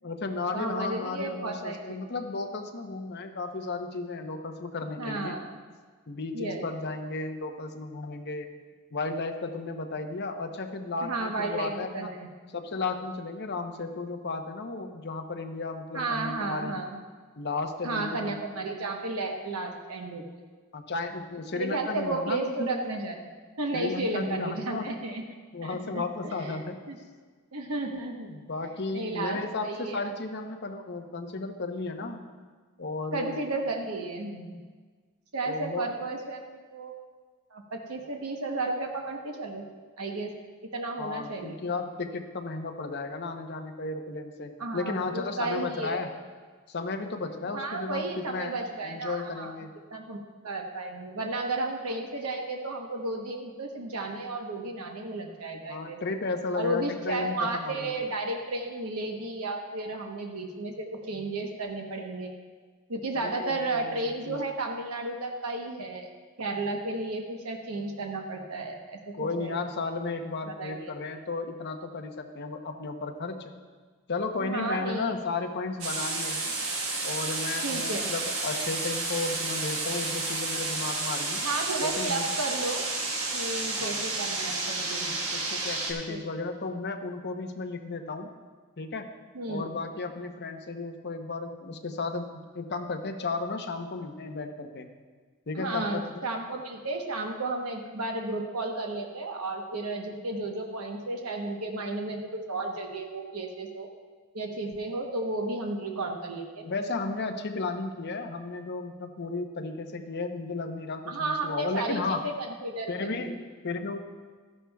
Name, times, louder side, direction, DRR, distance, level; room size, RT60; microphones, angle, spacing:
voice 1, 0.0-5.4 6.1-8.5 8.9-12.1 12.5-16.8 17.3-18.3 20.7-22.8 23.7-24.9 25.5-26.8 28.3-32.3 32.8-33.4 35.4-35.9 41.0-46.1 46.7-48.5 48.8-49.7 55.7-57.9 63.1-64.0 64.3-64.4 69.1-73.5 74.1-76.5 77.0-81.4 81.8-82.3 83.8-84.0 85.0-88.3 88.8-89.1 89.5-92.3 92.5-94.9 95.5-96.2 106.6-112.3 112.9-114.0, left 3 dB, 50° left, 5 dB, 0.8 m, -34 dB
voice 2, 0.5-2.0 5.0-5.5 6.3-6.6 11.0-12.3 15.9-17.0 17.8-20.2 21.5-23.2 23.6-25.2 25.6-26.6 26.9-27.0 27.5-28.4 28.9-30.0 33.1-34.6 35.3-37.0 37.5-39.6 40.0-40.3 40.7-41.5 44.6-46.0 47.5-49.5 49.9-50.2 50.4-56.0 56.5-62.3 62.9-66.1 66.4-69.5 70.5-70.9 74.4-75.1 77.6-78.1 81.4-82.9 83.3-85.1 86.1-86.2 89.3-89.7 95.6-103.9 104.3-106.7 111.1-113.3, right 2 dB, 85° right, 2 dB, 1.0 m, -33 dB
sound 1, 75.8-85.9, right 3 dB, 70° right, 1.4 m, -31 dB
13.5 x 11.0 x 2.3 m, 1.5 s
head